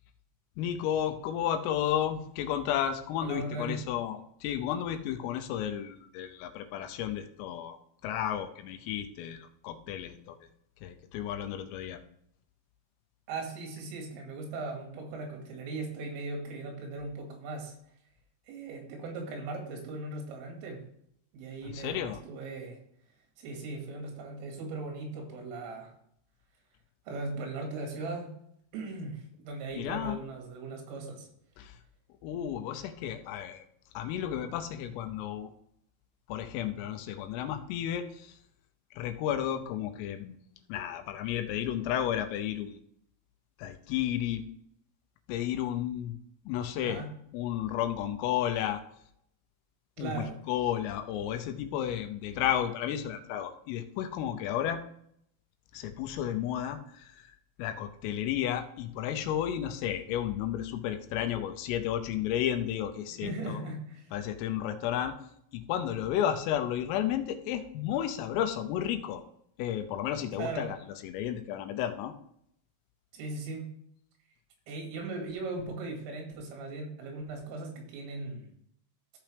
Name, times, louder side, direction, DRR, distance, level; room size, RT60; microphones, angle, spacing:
voice 1, 0.6-7.8 8.0-10.4 10.8-12.0 21.7-22.2 29.8-30.2 31.6-31.7 32.2-33.6 33.9-35.5 36.3-38.3 39.0-40.4 40.7-42.8 43.6-44.4 45.3-46.2 46.5-47.0 47.3-48.8 50.0-54.8 55.7-57.1 57.6-63.6 64.1-65.1 65.5-69.2 69.6-70.8 71.0-72.1, left 10 dB, 85° left, 8 dB, 3.4 m, -32 dB
voice 2, 3.2-3.9 13.3-17.7 18.5-20.9 21.3-22.8 23.4-25.9 27.1-28.3 28.7-31.3 46.8-47.1 50.0-50.5 63.2-64.1 70.4-70.8 73.1-73.7 74.7-78.5, right 3 dB, 80° right, 2 dB, 4.6 m, -38 dB
14.5 x 6.1 x 3.4 m, 0.71 s
omnidirectional pair, 6.0 m